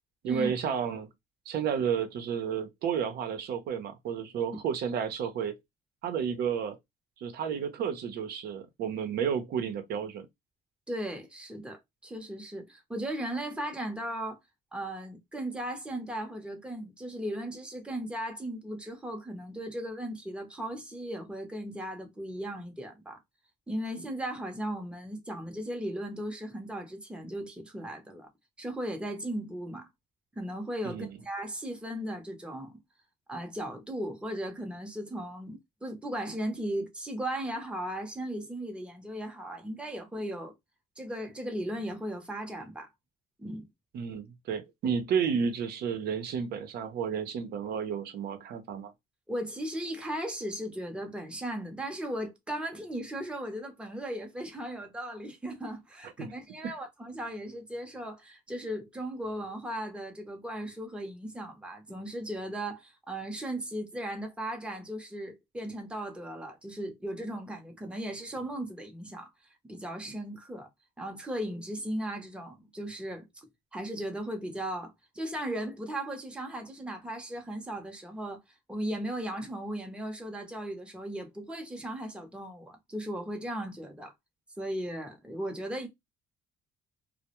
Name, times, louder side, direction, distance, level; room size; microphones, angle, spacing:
voice 1, 0.2-1.1 1.5-5.6 6.0-6.8 7.2-10.3 30.8-31.2 43.9-48.9 56.2-56.3 56.6-56.7, right 7 dB, 70° right, 0.6 m, -31 dB
voice 2, 10.9-14.4 14.7-23.2 23.7-28.3 28.6-29.9 30.4-32.8 33.3-40.5 41.0-42.9 43.4-43.7 49.3-69.3 69.7-70.7 71.0-73.5 73.7-78.4 78.7-84.1 84.6-85.9, right 1 dB, 5° right, 0.7 m, -37 dB
2.2 x 2.1 x 2.9 m
cardioid pair, 110°, 17 cm